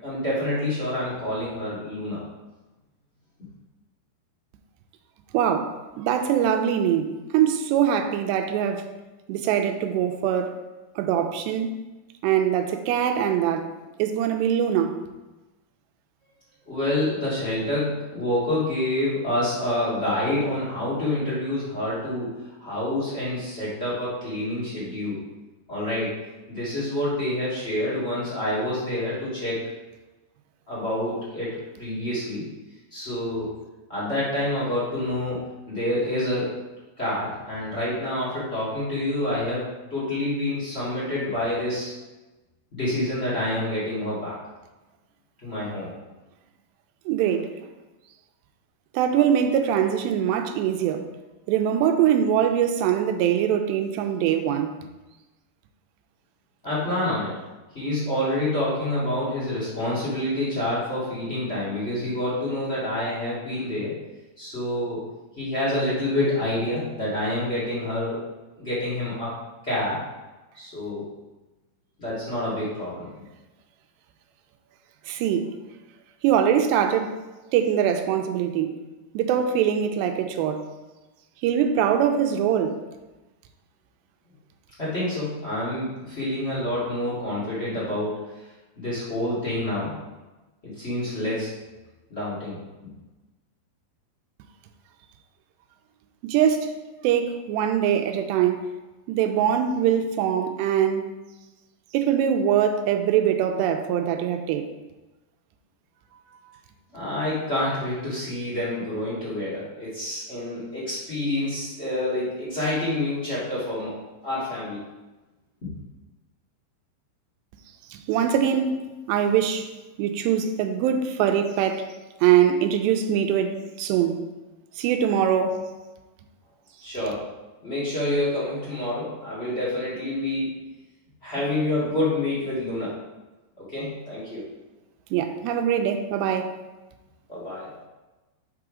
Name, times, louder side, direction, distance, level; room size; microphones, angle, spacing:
voice 1, 0.0-2.2 16.7-22.3 22.6-25.2 25.7-26.1 26.5-29.6 30.7-32.4 32.9-33.5 33.9-35.4 35.7-36.5 37.0-39.6 39.9-41.9 42.7-44.4 45.4-45.9 56.6-57.3 57.7-63.9 64.4-65.0 65.4-68.2 68.6-69.3 69.6-70.0 70.5-71.1 72.0-73.1 84.8-88.2 88.8-89.9 90.6-91.5 92.1-92.6 106.9-114.0 114.2-114.8 115.6-115.7 126.8-127.3 127.6-130.5 131.2-132.9 133.6-134.4 137.3-137.7, left 1 dB, 40° left, 0.8 m, -27 dB
voice 2, 5.3-8.9 9.3-10.6 11.0-11.8 12.2-13.7 14.0-15.0 47.1-47.5 48.9-51.1 51.5-54.7 75.1-75.6 76.2-77.2 77.5-78.9 79.1-80.7 81.4-82.8 96.2-96.7 97.0-98.7 99.1-101.1 101.9-104.7 117.9-118.8 119.1-119.7 120.0-121.9 122.2-124.2 124.8-125.6 135.1-136.6, right 9 dB, 85° right, 2.7 m, -23 dB
6.2 x 4.8 x 4.9 m
omnidirectional pair, 5.0 m